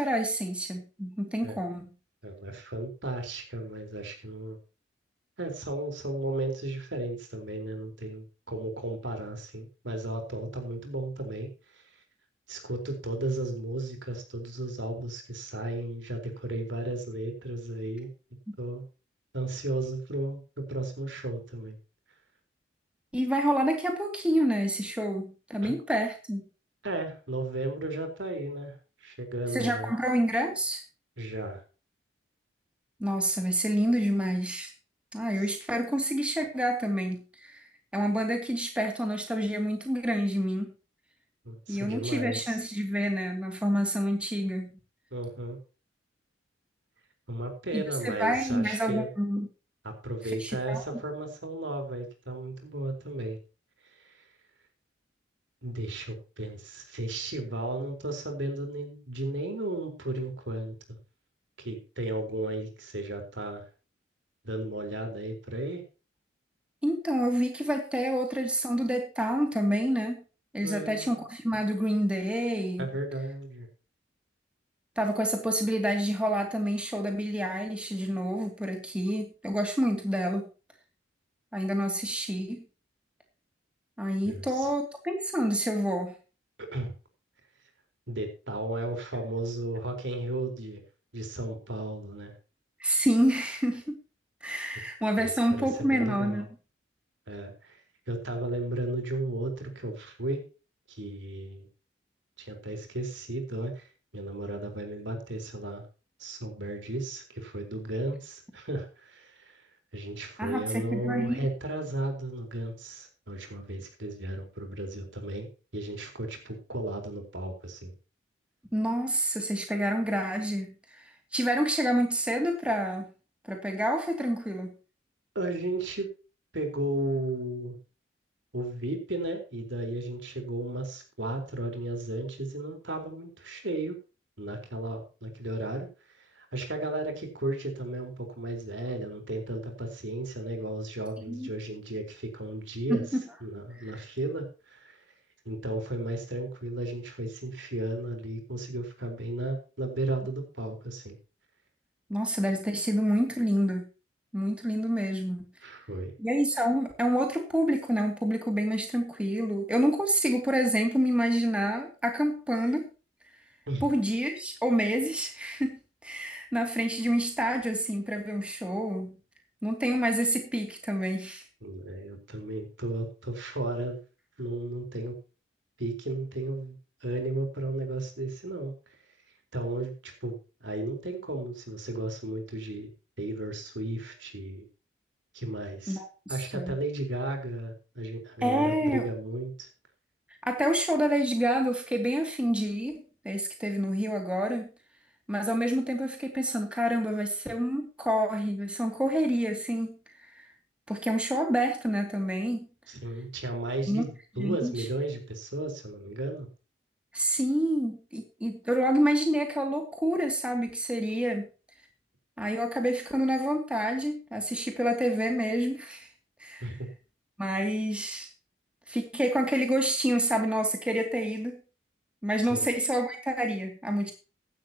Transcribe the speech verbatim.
a essência, não tem É, como. ela é fantástica, mas acho que não. É, são, são momentos diferentes também, né? Não tem como comparar, assim. Mas o atual tá muito bom também. Escuto todas as músicas, todos os álbuns que saem, já decorei várias letras aí. E tô ansioso pro, pro próximo show também. E vai rolar daqui a pouquinho, né, esse show. Tá bem perto. É, novembro já tá aí, né? Você Chegando já já. comprou o ingresso? Já. Nossa, vai ser lindo demais. Ah, eu espero conseguir chegar também. É uma banda que desperta uma nostalgia muito grande em mim. E Isso eu não tive a demais. chance de ver, né, na formação antiga. Uhum. Uma E pena, você vai mas em mais acho que algum aproveita essa festival? formação nova aí que tá muito boa também. Deixa eu pensar. Festival não tô sabendo ne- de nenhum por enquanto. Que tem algum aí que você já tá dando uma olhada aí por aí? Então, eu vi que vai ter outra edição do The Town também, né? Eles até tinham Hum, confirmado o Green é Day. verdade. Tava com essa possibilidade de rolar também show da Billie Eilish de novo por aqui. Eu gosto muito dela. Ainda não assisti. Aí Deus. tô, tô pensando se eu vou. The Town é o famoso Rock in Rio de, de São Paulo, né? Sim, uma Esse versão um parece pouco ser bem menor, né? legal. É, eu tava lembrando de um outro que eu fui, que tinha até esquecido, né? Minha namorada vai me bater se ela souber disso, que foi do Guns. A gente Ah, foi você ficou ano aí. retrasado no Guns, na última vez que eles vieram pro Brasil também, e a gente ficou, tipo, colado no palco, assim. Nossa, vocês pegaram grade. Tiveram que chegar muito cedo pra, pra pegar ou foi tranquilo? A gente pegou o V I P, né? E daí a gente chegou umas quatro horinhas antes e não tava muito cheio naquela, naquele horário. Acho que a galera que curte também é um pouco mais velha, não tem tanta paciência, né? Igual os jovens de Sim. hoje em dia que ficam dias na, na fila. Então foi mais tranquilo, a gente foi se enfiando ali e conseguiu ficar bem na, na beirada do palco, assim. Nossa, deve ter sido muito lindo. Muito lindo mesmo. Foi. E é isso, é um, é um outro público, né? Um público bem mais tranquilo. Eu não consigo, por exemplo, me imaginar acampando por dias ou meses na frente de um estádio, assim, para ver um show. Não tenho mais esse pique também. É, eu também tô, tô fora, não, não tenho pique, não tenho ânimo para um negócio desse, não. Então, tipo, aí não tem como, se você gosta muito de Taylor Swift, que mais? Acho que até Nossa. Lady Gaga, a gen- a galera briga É, muito. até o show da Lady Gaga eu fiquei bem afim de ir, esse que teve no Rio agora, mas ao mesmo tempo eu fiquei pensando, caramba, vai ser um corre, vai ser uma correria, assim, porque é um show aberto, né, também. Sim, tinha mais Muita de duas gente. milhões de pessoas, se eu não me engano. Sim, e, e eu logo imaginei aquela loucura, sabe, que seria. Aí eu acabei ficando na vontade, assisti pela T V mesmo, mas fiquei com aquele gostinho, sabe, nossa, queria ter ido, mas não Sim. sei se eu aguentaria a multidão.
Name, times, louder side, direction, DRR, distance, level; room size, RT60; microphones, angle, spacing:
voice 1, 0.0-1.9 18.5-18.6 23.1-26.4 29.5-30.8 33.0-34.7 35.1-37.6 37.9-40.7 41.7-44.7 47.7-49.5 50.4-50.8 66.8-70.2 70.5-72.9 75.0-80.4 81.5-82.6 84.0-86.2 92.8-94.0 94.4-96.5 110.4-111.4 118.7-120.8 121.3-123.1 123.5-124.7 141.3-141.5 142.9-143.2 152.1-153.8 154.3-155.4 156.2-162.9 163.8-165.8 166.0-169.2 169.6-171.4 185.9-186.8 188.4-189.1 190.4-192.9 193.2-194.7 195.3-200.0 200.3-200.5 200.9-202.7 203.9-204.0 204.4-204.9 207.1-211.5 212.4-216.1 216.4-216.7 217.4-218.3 218.9-221.6 222.2-224.1, equal, 5° right, 3 dB, 2.5 m, -28 dB
voice 2, 2.2-4.6 5.4-11.5 11.7-11.8 12.5-18.1 18.6-18.8 19.3-21.8 25.6-25.7 26.8-29.9 31.2-31.6 41.4-42.6 45.1-45.6 47.3-49.1 49.8-53.4 54.0-54.2 55.6-60.7 61.6-63.7 64.4-65.8 70.6-71.3 72.8-73.7 84.2-84.7 86.7-86.9 88.1-90.8 91.1-92.3 95.2-96.4 97.3-97.8 98.1-100.4 100.9-101.7 102.4-105.8 106.2-109.7 109.9-115.5 115.7-117.9 125.3-126.1 126.5-127.8 128.5-134.0 134.4-135.9 136.2-143.0 143.4-145.0 145.4-151.2 155.6-156.1 163.7-163.9 171.6-174.0 174.4-175.1 175.8-178.7 179.5-182.9 183.2-184.6 185.3-186.0 186.3-189.7 202.9-206.5 216.6-216.9 222.5-222.7, right 2 dB, 75° right, 5 dB, 4.3 m, -34 dB
15.5 x 12.0 x 2.9 m, 0.33 s
head